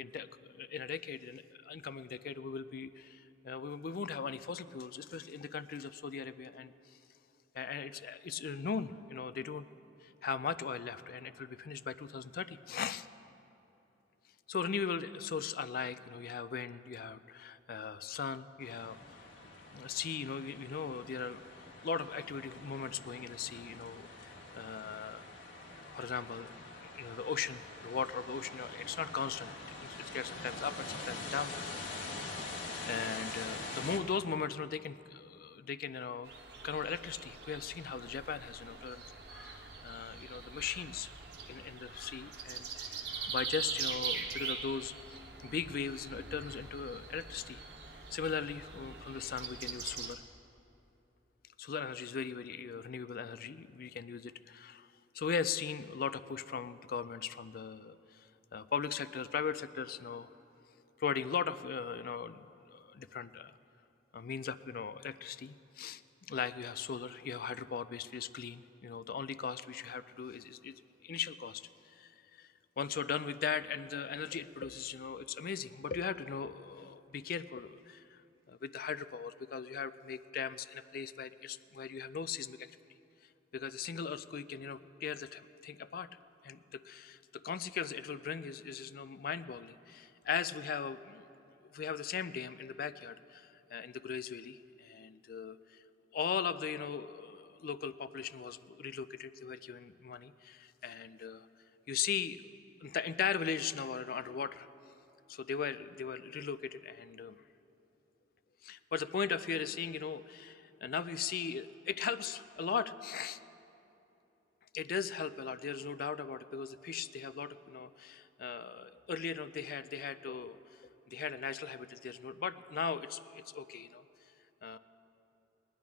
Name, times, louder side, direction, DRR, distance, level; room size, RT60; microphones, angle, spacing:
voice 1, 0.0-7.0 7.5-9.7 10.0-13.1 14.5-19.3 19.7-21.5 21.8-25.3 25.9-31.5 32.9-36.3 36.6-39.0 39.4-41.1 41.5-44.9 45.4-47.6 48.1-50.2 51.6-54.9 55.1-60.3 61.0-63.6 64.1-66.0 66.3-70.7 71.0-71.6 71.9-72.5 72.8-78.2 78.5-82.7 83.5-86.1 86.4-91.2 91.6-95.8 96.1-101.5 101.9-102.4 102.8-104.7 105.3-107.4 108.6-113.4 114.7-120.6 121.1-124.0 124.6-124.8, left 6 dB, 50° left, 14 dB, 0.3 m, -39 dB
sound 1, 18.6-34.0, left 2 dB, 85° left, 1.6 m, -45 dB
sound 2, 36.2-50.1, right 5 dB, 65° right, 1.1 m, -43 dB
21.0 x 10.5 x 3.6 m, 3.0 s
head